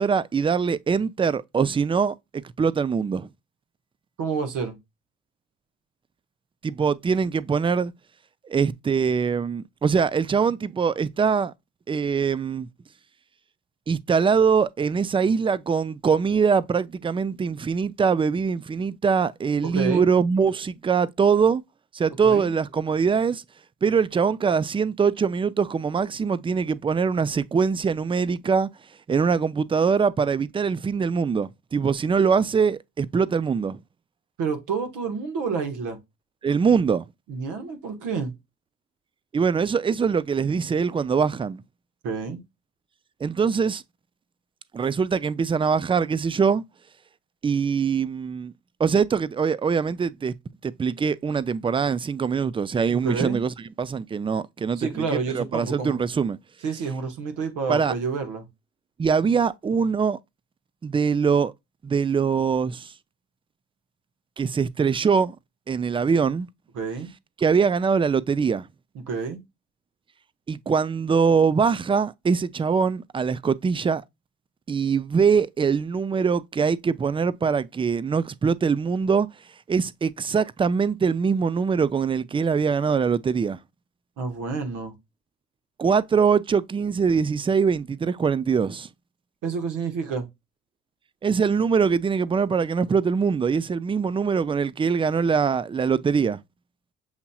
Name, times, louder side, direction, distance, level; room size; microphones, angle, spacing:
voice 1, 0.0-3.3 6.6-7.9 8.4-11.5 11.9-12.7 13.9-21.6 21.9-23.4 23.8-28.7 29.1-33.8 36.4-37.0 39.3-41.6 43.2-43.8 44.7-46.6 47.4-48.5 48.8-50.3 50.6-53.5 53.8-56.4 57.7-57.9 59.0-60.2 60.8-61.5 61.8-62.9 64.4-65.4 65.7-66.5 67.4-68.7 70.5-74.0 74.7-79.3 79.7-83.6 85.8-88.9 91.2-96.4, right 6 dB, 15° right, 0.3 m, -23 dB
voice 2, 4.2-4.8 19.6-20.1 22.2-22.5 34.4-36.0 37.3-38.3 42.0-42.4 52.9-53.4 54.7-56.0 56.6-58.5 66.7-67.1 68.9-69.4 84.2-84.9 89.4-90.3, right 5 dB, 75° right, 1.3 m, -29 dB
7.1 x 2.8 x 2.2 m
supercardioid pair, 70°, 31 cm